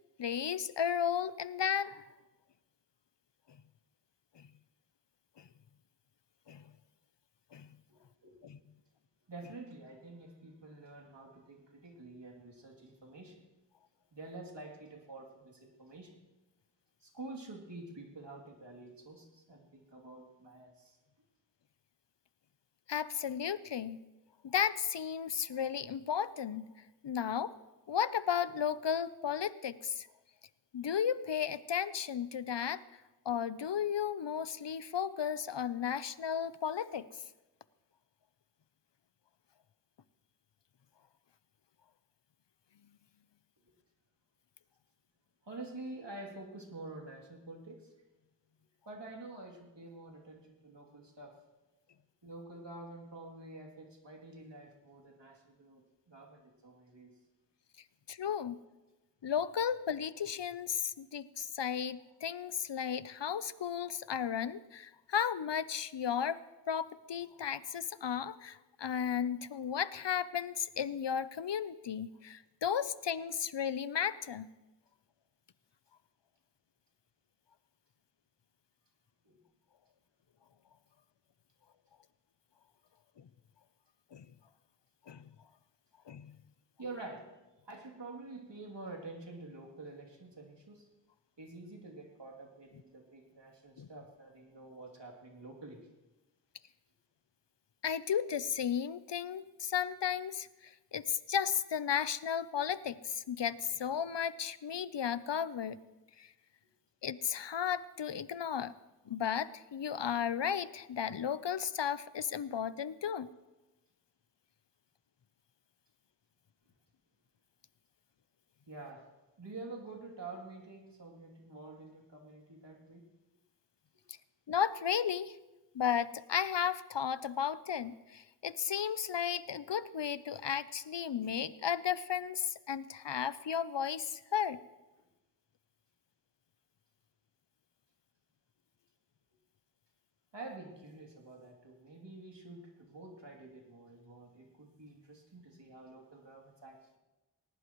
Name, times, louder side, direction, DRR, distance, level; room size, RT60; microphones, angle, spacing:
voice 1, 0.2-2.0 4.4-4.5 5.4-5.5 6.5-6.7 7.5-7.8 8.4-8.6 22.9-24.0 24.4-26.7 27.0-27.5 27.9-30.1 30.7-32.8 33.3-37.1 58.1-58.6 59.2-66.4 66.7-74.5 83.2-83.3 84.1-84.3 85.1-85.3 86.1-86.4 93.8-93.9 97.8-105.8 106.2-106.3 107.0-108.7 109.1-113.3 124.1-124.2 124.5-125.4 125.7-134.6, left 8 dB, 85° left, 16 dB, 0.6 m, -34 dB
voice 2, 7.9-8.4 9.3-13.4 14.1-16.2 17.0-21.0 45.4-47.9 48.8-51.4 52.2-57.1 79.2-79.4 86.8-87.3 87.6-90.9 91.4-95.9 118.7-119.1 119.4-123.1 135.0-135.1 140.3-147.0, right 2 dB, 80° right, -1 dB, 2.9 m, -48 dB
20.0 x 19.0 x 3.1 m, 1.1 s
wide cardioid pair, 45°, 42 cm